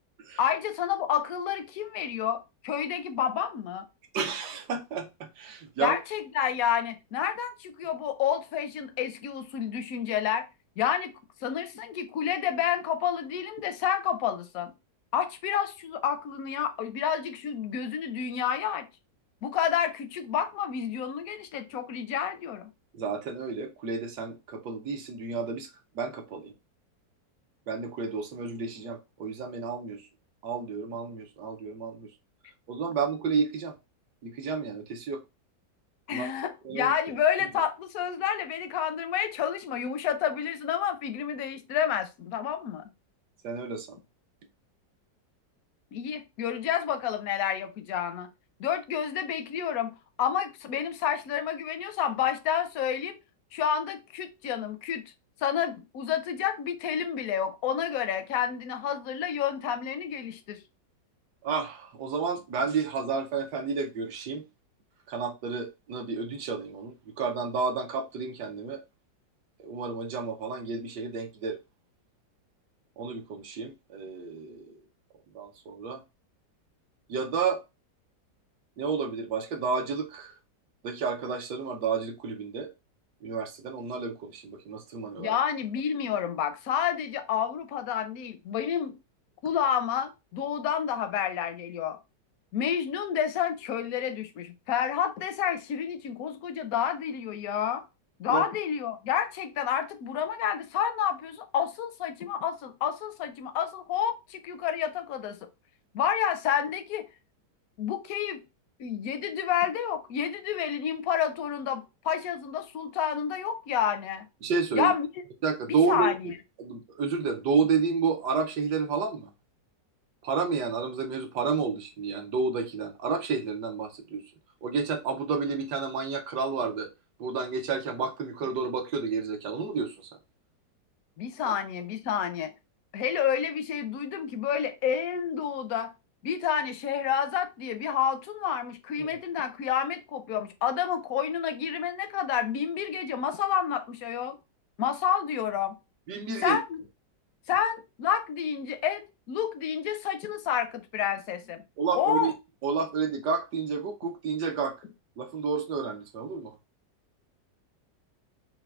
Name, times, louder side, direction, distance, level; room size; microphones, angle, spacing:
voice 1, 0.4-3.8 5.8-10.5 10.8-11.1 11.4-14.7 15.1-18.9 19.4-22.7 36.1-42.9 45.9-48.3 48.6-49.9 50.2-53.2 53.5-55.0 55.4-60.6 85.2-89.0 89.4-92.0 92.5-97.8 98.2-105.4 105.9-107.0 107.8-108.4 108.8-114.3 114.7-115.1 115.7-116.3 131.2-132.5 132.9-135.9 136.2-144.4 144.8-145.8 146.4-146.8 147.5-151.6 151.9-152.3, left 9 dB, 70° left, 0.8 m, -29 dB
voice 2, 4.1-6.0 22.9-25.7 25.9-26.5 27.7-30.1 30.4-32.1 32.7-33.7 34.2-35.2 36.1-36.3 36.6-36.9 43.4-44.0 61.4-64.5 65.1-68.8 69.6-71.6 73.0-74.8 75.3-76.0 77.1-77.6 78.8-80.3 80.8-82.7 83.2-85.3 98.3-98.4 114.4-114.9 115.4-116.1 116.6-119.3 120.2-124.2 124.6-126.9 127.2-130.1 131.4-131.5 139.0-139.1 146.1-146.6 151.8-152.3 152.6-154.7 155.2-156.5, right 5 dB, 70° right, 1.2 m, -30 dB
5.7 x 2.2 x 2.3 m
omnidirectional pair, 1.9 m